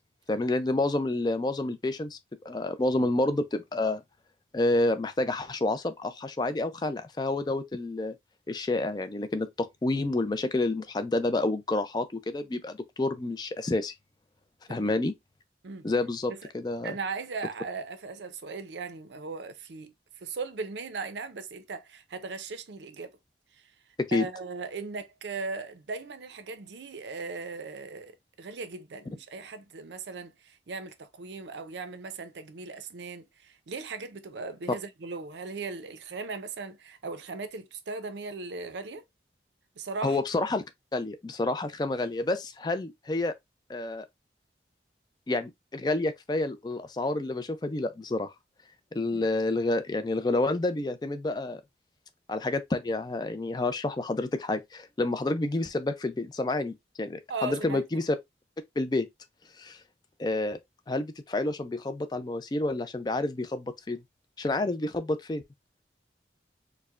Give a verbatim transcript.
فاهمني؟ لان معظم ال معظم البيشنتس بتبقى معظم المرضى بتبقى آه، محتاجه حشو عصب او حشو عادي او خلع، فهو دوت ال- الشائع يعني. لكن التقويم والمشاكل المحدده بقى والجراحات وكده بيبقى دكتور مش اساسي، فهماني؟ امم زي بس بالظبط كده. انا عايزه دكتور. أ- اسال سؤال، يعني هو في في صلب المهنه، اي نعم، بس انت هتغششني الاجابه. اكيد. آه انك آه، دايما الحاجات دي آه غاليه جدا، مش اي حد مثلا يعمل تقويم او يعمل مثلا تجميل اسنان. ليه الحاجات بتبقى بهذا الغلو؟ هل هي الخامه مثلا او الخامات اللي بتستخدم هي الغاليه هو بصراحه؟ بصراحه الخامة غاليه، بصراحه الخامه غاليه، بس هل هي آه، يعني غالية كفاية الأسعار اللي بشوفها دي؟ لا بصراحة. ال- مم. الغ... يعني الغلوان ده بيعتمد بقى على حاجات تانية. ه- يعني هشرح لحضرتك حاجة. لما حضرتك بتجيبي السباك في البيت، سامعاني؟ يعني اه، حضرتك لما سامعك بتجيبي طبعا. سباك في البيت، آه، هل بتدفعي له عشان بيخبط على المواسير ولا عشان بيعرف بيخبط فين؟ عشان عارف بيخبط فين.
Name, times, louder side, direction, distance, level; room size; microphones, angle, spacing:
voice 1, 0.3-2.2 2.5-4.0 4.5-8.1 8.5-13.9 14.7-15.1 15.8-16.9 24.1-24.3 40.0-40.6 40.9-43.3 43.7-44.1 45.3-48.3 48.9-51.6 52.3-58.2 58.8-59.1 59.6-59.8 60.2-60.6 60.9-64.0 64.4-65.4, left 2 dB, 25° left, 0.3 m, -29 dB
voice 2, 16.8-23.2 23.5-23.7 24.1-39.0 39.8-40.2 49.1-49.3 57.3-57.8, right 4 dB, 80° right, 0.5 m, -38 dB
4.6 x 2.1 x 2.4 m
head